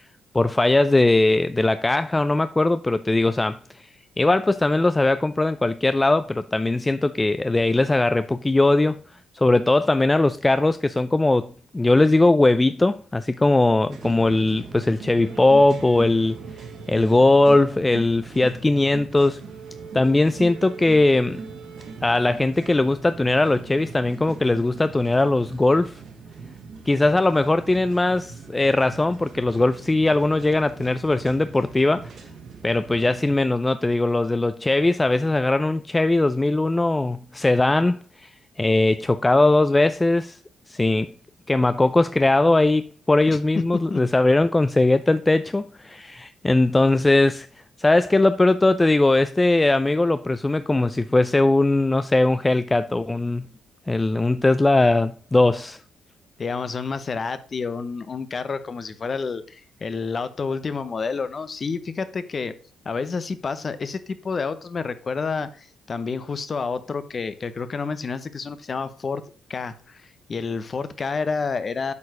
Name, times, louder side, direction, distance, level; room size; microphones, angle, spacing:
voice 1, 0.3-3.9 4.2-9.0 9.3-16.4 16.9-19.4 19.9-21.4 22.0-26.0 26.9-32.1 32.6-38.3 38.6-40.4 40.7-41.1 41.5-47.5 47.8-53.5 53.9-55.8, left 2 dB, 15° left, 0.3 m, -20 dB
sound 1, 13.9-33.4, right 4 dB, 60° right, 1.8 m, -40 dB
voice 2, 43.3-43.6 43.9-44.0 56.4-62.5 62.8-69.2 69.5-71.9, left 4 dB, 40° left, 0.9 m, -29 dB
8.4 x 4.7 x 4.8 m
cardioid pair, 90°, 0 cm